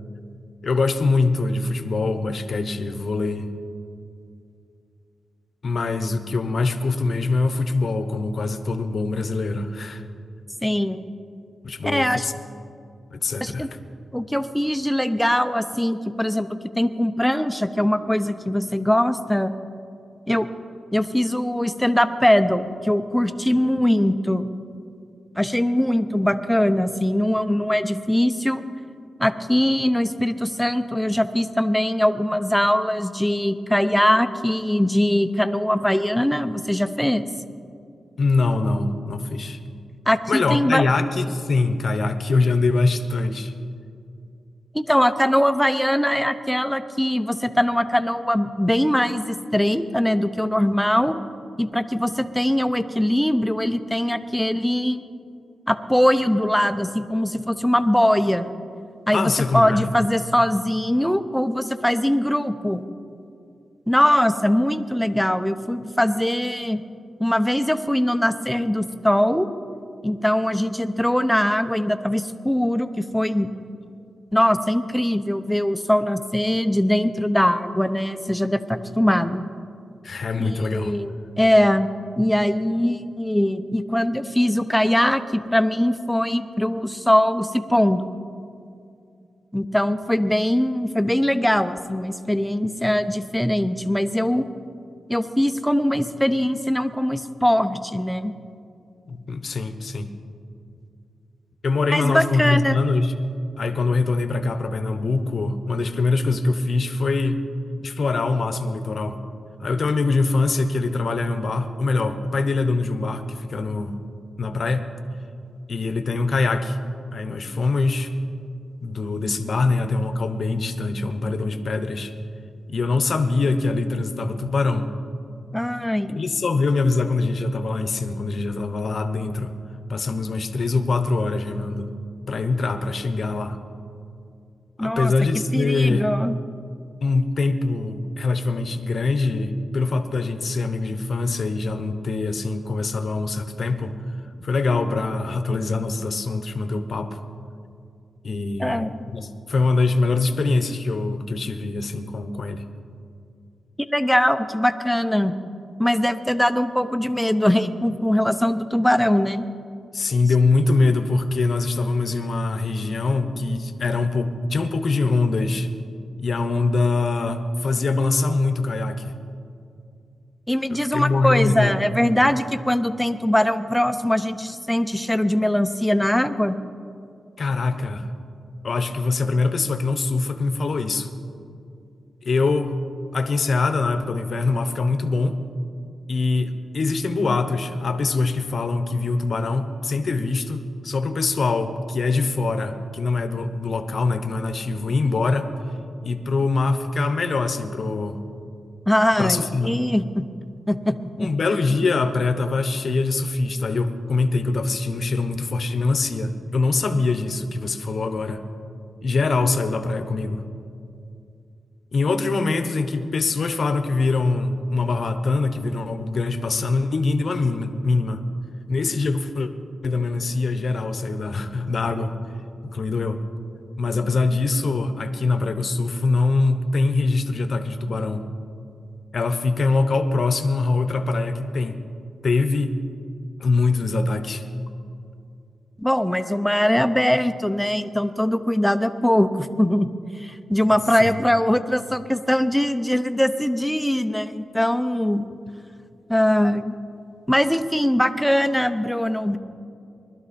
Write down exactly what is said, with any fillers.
Eu gosto muito de futebol, basquete, vôlei, mas o que eu mais curto mesmo é o futebol, como quase todo bom brasileiro. Sim. É, Futebol, acho, futsal, acho que etcétera. o que eu fiz de legal, assim, que, por exemplo, que tem com prancha, que é uma coisa que você gosta, eu, eu fiz o stand-up paddle, que eu curti muito. Achei muito bacana, assim, não, é- não é difícil. Aqui no Espírito Santo, eu já fiz também algumas aulas de caiaque e de canoa havaiana. Você já fez? Não, não, não fiz. Aqui Melhor, tem. ba- caiaque, sim, caiaque eu já andei bastante. Então, a canoa havaiana é aquela que você está numa canoa bem mais estreita, né, do que o normal, e para que você tenha o equilíbrio, ele tem aquele apoio do lado, assim, como se fosse uma boia. Aí Ah, você sei como pode é. fazer sozinho ou você faz em grupo. Nossa, muito legal. Eu fui fazer. Uma vez eu fui no nascer do sol, então a gente entrou na água, ainda estava escuro, que foi. Nossa, é incrível ver o sol nascer de dentro da água, né? Você já deve estar acostumado. É muito legal. E é, e aí, e, e quando eu fiz o caiaque, para mim foi para o sol se pondo. Então foi bem, foi bem legal, assim, uma experiência diferente. Mas eu, eu fiz como uma experiência, e não como esporte, né? Sim, sim. Eu morei em Mas Manaus por dois bacana. anos, aí quando eu retornei pra cá, pra Pernambuco, uma das primeiras coisas que eu fiz foi explorar ao máximo o litoral. Aí eu tenho um amigo de infância que ele trabalha em um bar, ou melhor, o pai dele é dono de um bar que fica no, na praia, e ele tem um caiaque. Aí nós fomos do, desse bar, né, até um local bem distante, é um paredão de pedras, e eu não sabia que ali transitava tubarão. Ai, Ele só veio me avisar quando a gente já tava lá em cima, quando a gente já tava lá dentro. Passamos umas três ou quatro horas remando pra entrar, pra chegar lá. Apesar nossa, de que perigo. ser um tempo relativamente grande, pelo fato da gente ser amigo de infância e já não ter assim conversado há um certo tempo, foi legal pra atualizar nossos assuntos, manter o papo. E É. nossa, foi uma das melhores experiências que eu, que eu tive assim com, com ele. Que legal, que bacana. Mas deve ter dado um pouco de medo aí com, com relação do tubarão, né? Sim, deu muito medo porque nós estávamos em uma região que era um pouco, tinha um pouco de ondas e a onda fazia balançar muito o caiaque. E me Eu diz fiquei uma morrendo de coisa, é medo. verdade que quando tem tubarão próximo a gente sente cheiro de melancia na água? Caraca, eu acho que você é a primeira pessoa que não surfa que me falou isso. Eu, aqui em Ceada, na época do inverno, o mar fica muito bom e existem boatos. Há pessoas que falam que viu o tubarão sem ter visto, só para o pessoal que é de fora, que não é do, do local, né, que não é nativo, ir embora e pro mar ficar melhor, assim, pro, pra Ai, surfar. que... Um belo dia a praia tava cheia de surfista e eu comentei que eu tava sentindo um cheiro muito forte de melancia. Eu não sabia disso que você falou agora. Geral saiu da praia comigo. Em outros momentos em que pessoas falaram que viram uma barbatana, que viram algo grande passando, ninguém deu a mínima. mínima. Nesse dia que eu falei da melancia, geral saiu da, da água, incluindo eu. Mas apesar disso, aqui na Praia do Surfo não tem registro de ataque de tubarão. Ela fica em um local próximo a outra praia que tem. Teve muitos ataques. Bom, mas o mar é aberto, né? Então todo cuidado é pouco. De uma praia Sim. para outra, é só questão de, de ele decidir, né? Então, ah, mas enfim, bacana, Bruno.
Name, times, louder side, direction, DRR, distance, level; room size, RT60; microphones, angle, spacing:
voice 1, 0.6-3.5 5.6-10.0 11.6-12.3 13.1-13.8 38.2-39.6 40.3-43.5 59.1-59.9 80.0-80.9 99.1-100.1 101.6-103.1 103.6-107.4 107.8-109.2 109.6-114.0 114.4-114.9 115.7-116.8 117.1-118.1 118.8-122.1 122.7-124.9 126.1-129.5 129.9-131.9 132.3-133.6 134.8-136.1 137.0-143.9 144.4-147.2 148.2-152.7 159.9-165.7 166.2-169.2 170.7-171.7 172.2-172.3 177.4-178.1 178.6-181.1 182.2-182.8 183.1-185.4 186.1-195.5 196.0-198.2 199.2-199.9 201.2-208.4 209.0-210.4 211.9-218.2 218.7-219.5 219.8-222.1 222.6-223.2 223.8-228.3 229.1-231.8 232.2-232.8 233.4-234.4 241.0-241.1, left 3 dB, 55° left, 9 dB, 0.9 m, -23 dB
voice 2, 10.6-11.0 11.8-12.3 13.4-13.7 14.1-19.5 20.3-20.5 20.9-24.5 25.4-28.6 29.2-37.3 40.1-40.9 44.7-51.2 51.6-55.0 55.7-58.5 59.1-62.9 63.9-66.8 67.2-69.5 70.0-73.5 74.3-79.4 80.4-81.9 82.2-88.1 89.5-94.5 95.1-98.3 101.9-102.8 125.5-126.2 134.8-135.1 135.5-136.4 148.6-148.9 153.9-155.3 155.8-159.5 170.5-176.6 198.9-200.2 200.7-201.3 235.8-239.9 240.2-245.3 246.1-246.7 247.3-249.4, left 1 dB, 5° left, 10 dB, 0.7 m, -21 dB
20.5 x 12.5 x 4.3 m, 2.4 s
wide cardioid pair, 105°, 0 cm